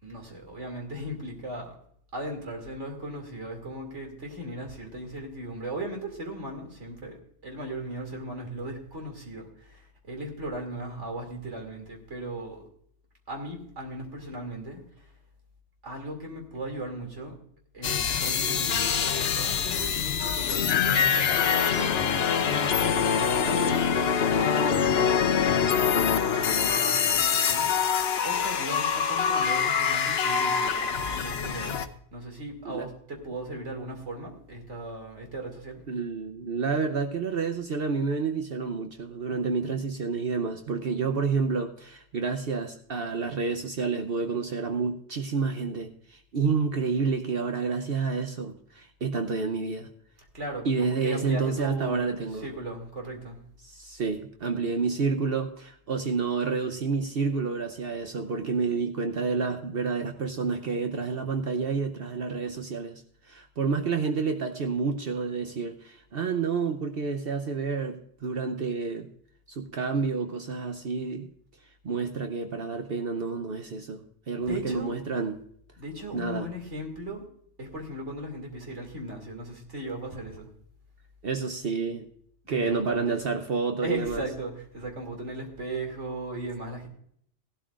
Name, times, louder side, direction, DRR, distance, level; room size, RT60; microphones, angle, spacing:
voice 1, 0.0-1.7 2.1-12.6 13.3-15.1 15.8-17.4 17.7-31.8 32.1-35.8 50.3-53.4 74.4-74.9 75.8-77.2 77.6-80.5 82.4-83.2 83.8-86.9, right 1 dB, 75° right, 2 dB, 2.9 m, -37 dB
sound 1, 17.8-31.9, left 7 dB, 60° left, 1.0 m, -25 dB
voice 2, 35.9-49.9 50.6-52.5 53.6-69.1 69.5-71.3 71.8-75.4 76.1-76.5 81.2-82.1 82.5-84.2, right 5 dB, 55° right, 6 dB, 0.9 m, -29 dB
17.0 x 12.5 x 2.5 m, 0.64 s
omnidirectional pair, 1.2 m